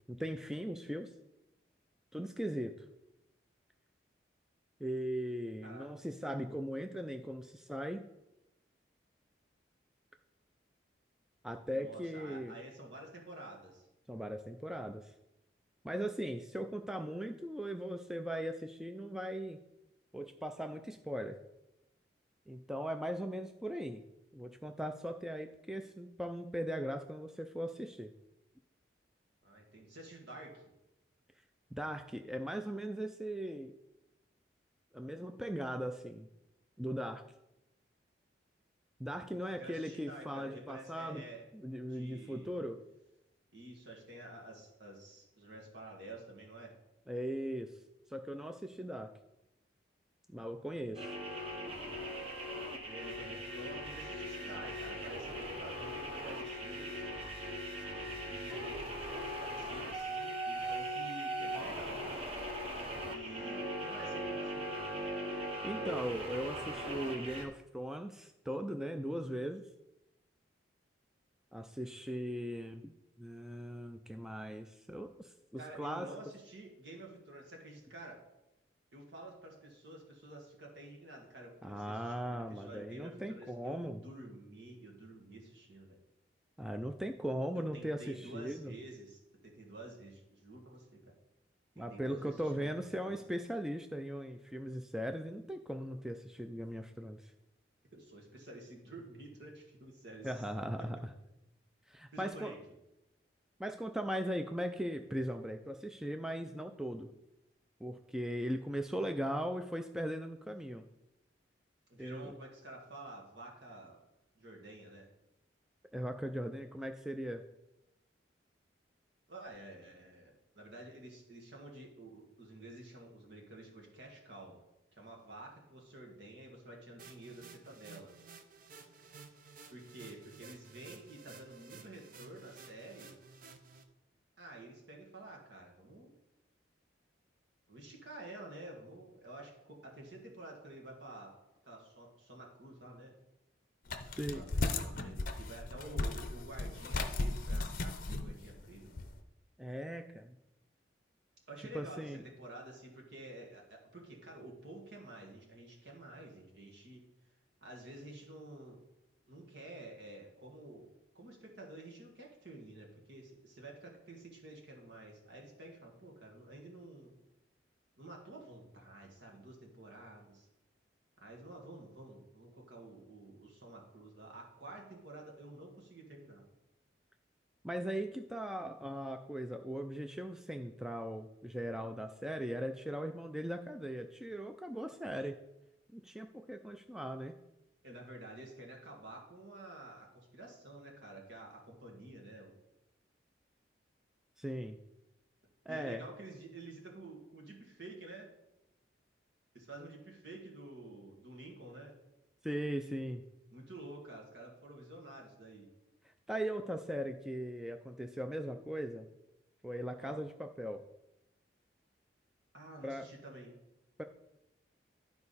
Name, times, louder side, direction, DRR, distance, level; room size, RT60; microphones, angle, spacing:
voice 1, 0.1-1.1 2.1-2.8 4.8-8.1 11.4-12.6 14.1-15.1 15.8-19.6 20.1-21.4 22.5-24.0 24.3-28.1 31.7-33.7 34.9-36.3 36.8-37.2 39.0-41.2 41.5-42.8 47.1-47.7 48.1-49.1 50.3-51.1 65.6-69.6 71.5-76.1 81.6-84.0 86.6-88.7 91.8-97.3 100.2-101.0 101.9-102.5 103.6-107.1 107.8-110.8 112.0-112.4 115.9-117.4 144.2-144.4 149.6-150.4 151.7-152.2 177.6-185.4 185.9-187.3 194.4-194.8 195.7-196.0 202.4-203.2 206.3-209.1 209.6-210.8 212.8-213.0 214.0-214.1, equal, 5° right, 6 dB, 0.3 m, -39 dB
voice 2, 11.7-13.9 29.4-30.6 39.6-41.5 41.9-42.5 43.5-46.7 52.9-56.9 58.3-62.2 63.1-64.6 75.6-78.2 78.9-86.0 87.5-91.1 91.9-93.2 97.9-100.9 102.1-102.6 111.9-114.0 114.4-115.1 119.3-124.6 124.9-128.1 129.7-133.2 134.4-136.2 137.7-141.3 141.6-143.1 144.3-149.0 151.5-157.0 157.6-158.8 159.3-160.9 161.1-167.1 168.0-170.5 171.2-176.4 187.8-192.5 195.7-198.3 199.5-202.0 203.5-205.7 210.0-210.2 212.5-213.5, right 2 dB, 70° right, 0 dB, 1.9 m, -50 dB
sound 1, 50.9-67.4, right 1 dB, 30° right, 1.0 m, -40 dB
sound 2, 127.0-133.8, right 4 dB, 45° right, 0.6 m, -55 dB
sound 3, 143.9-149.2, left 2 dB, 45° left, 0.6 m, -36 dB
11.5 x 4.7 x 4.1 m, 0.90 s
head